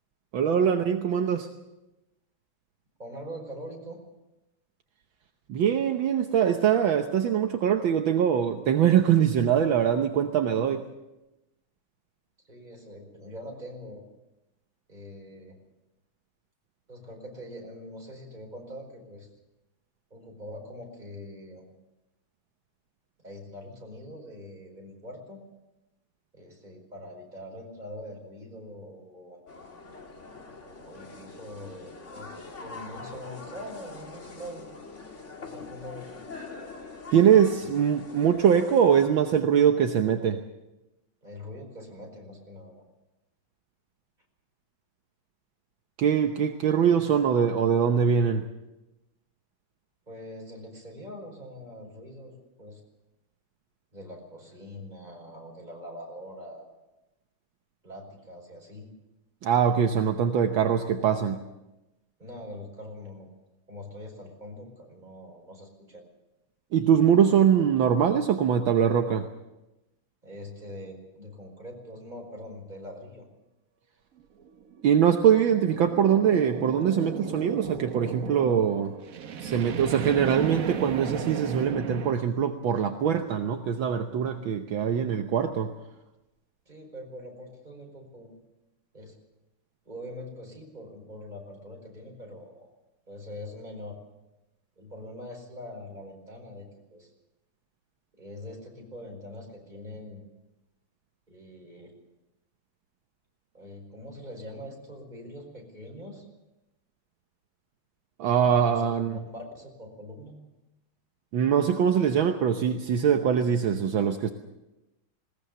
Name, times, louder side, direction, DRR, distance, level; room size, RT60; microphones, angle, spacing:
voice 1, 0.3-1.5 5.5-10.9 37.1-40.4 46.0-48.4 59.4-61.4 66.7-69.3 74.8-79.0 79.4-85.7 108.2-109.2 111.3-114.3, right 8 dB, 70° right, 5 dB, 1.7 m, -23 dB
voice 2, 3.0-4.0 12.4-14.0 14.9-15.6 16.9-19.3 20.1-21.6 23.2-25.4 26.3-29.4 30.8-34.7 35.4-36.1 37.6-37.7 41.2-42.8 50.1-52.8 53.9-56.7 57.8-58.9 62.2-63.3 63.7-66.0 70.2-73.3 86.6-88.3 88.9-89.2 89.8-92.7 93.1-94.0 94.8-97.1 98.2-100.2 101.3-101.9 103.5-106.3 108.3-110.3, left 1 dB, 20° right, 1 dB, 5.1 m, -43 dB
sound 1, 29.5-39.1, left 3 dB, 35° left, 2.2 m, -44 dB
sound 2, 74.4-82.1, right 7 dB, 50° right, 1.1 m, -35 dB
20.5 x 18.5 x 6.9 m, 0.97 s
omnidirectional pair, 2.3 m